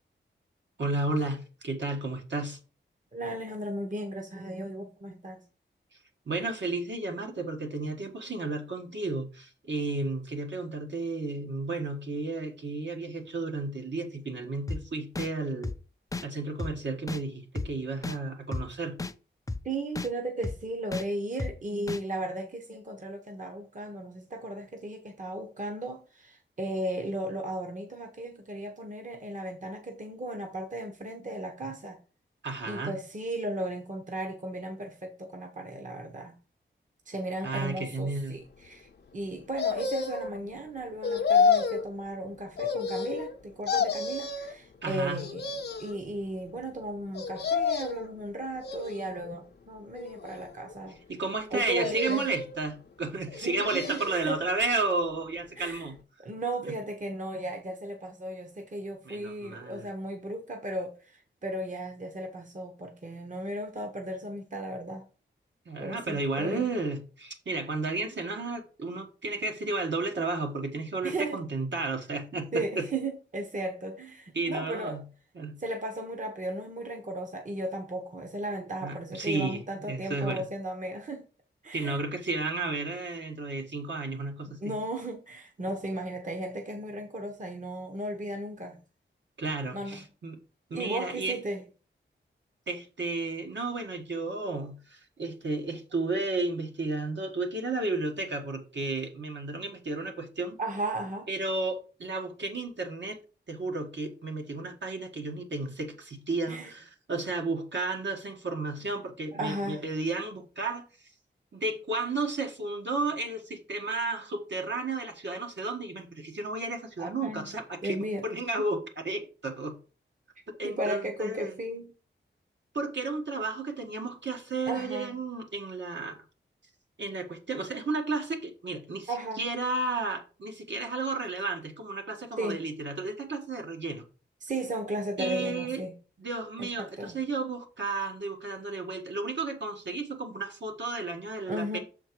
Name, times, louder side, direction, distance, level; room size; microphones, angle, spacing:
voice 1, 0.8-2.6 6.3-15.7 16.2-19.0 32.4-33.0 37.4-38.4 44.8-45.3 51.1-56.0 56.6-56.7 59.0-59.8 65.7-72.9 74.3-75.0 75.3-75.6 78.8-79.6 79.9-80.5 81.7-84.8 89.4-90.4 90.7-91.4 92.7-100.6 101.3-103.2 103.5-110.8 111.5-119.8 120.6-121.5 122.7-126.2 127.0-134.0 135.2-135.8 136.2-141.8, right 3 dB, 65° right, 1.5 m, -33 dB
voice 2, 3.1-5.4 19.6-32.0 32.7-36.3 37.1-45.4 45.8-51.0 51.5-52.2 53.4-54.4 55.6-55.9 56.2-65.0 65.8-66.7 71.0-71.4 72.5-75.0 75.6-81.2 81.6-82.0 84.6-88.8 89.7-90.0 90.7-91.6 100.6-101.3 106.5-106.7 109.3-109.9 113.9-114.0 117.0-117.5 117.8-118.3 118.6-118.7 120.6-121.9 124.7-125.2 129.1-129.4 132.4-132.6 134.4-135.9 136.6-137.2 141.5-141.8, right 1 dB, 40° right, 1.1 m, -35 dB
sound 1, 14.7-14.8 15.2-15.3 15.6-15.8 16.1-16.2 16.6-16.7 17.1-17.2 17.6-17.7 18.0-18.2 18.5-18.6 19.0-19.1 19.5-19.6 19.9-20.1 20.4-20.6 20.9-21.0 21.4-21.5 21.9-22.0, left 3 dB, 15° left, 0.4 m, -33 dB
sound 2, 39.6-40.4 41.0-41.8 42.6-43.4 43.7-44.5 45.1-46.0 47.1-48.1 48.6-49.3 49.9-50.7 51.7-52.6 53.3-54.2 54.6-54.7, left 5 dB, 55° left, 0.6 m, -29 dB
6.9 x 4.4 x 4.6 m
wide cardioid pair, 110°, 20 cm